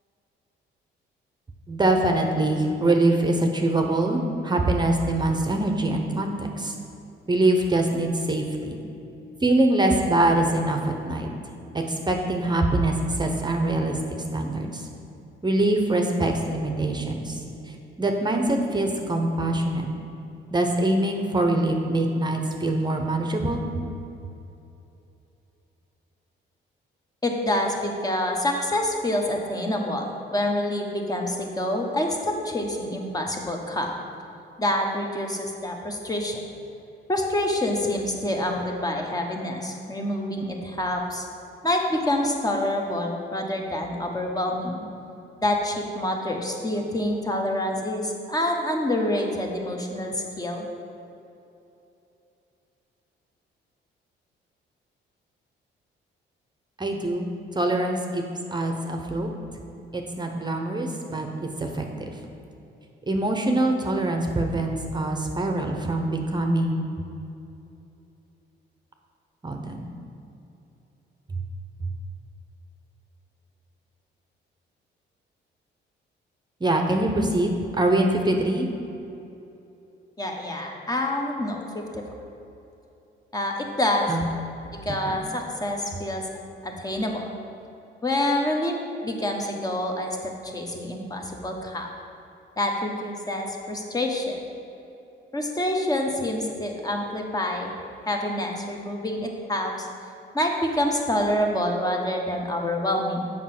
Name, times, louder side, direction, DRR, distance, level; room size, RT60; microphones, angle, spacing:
voice 1, 1.7-6.7 7.3-8.7 9.4-10.8 11.0-11.3 11.7-14.0 14.3-14.8 15.4-17.4 18.0-19.9 20.5-23.6 56.8-57.2 57.5-58.2 58.5-59.3 59.9-62.1 63.1-66.8 69.4-69.9 76.6-78.7 84.1-84.2 85.1-85.2, right 1 dB, 20° right, 3 dB, 0.9 m, -24 dB
voice 2, 27.2-33.9 34.6-36.4 37.1-41.3 41.6-44.9 45.4-50.7 80.2-82.0 83.3-84.1 84.8-86.2 86.6-87.2 88.0-88.8 89.0-91.9 92.6-94.4 95.3-97.7 98.1-99.9 100.3-103.3, left 1 dB, 20° left, 1 dB, 1.2 m, -27 dB
7.3 x 5.7 x 5.9 m, 2.9 s
cardioid pair, 90°, 20 cm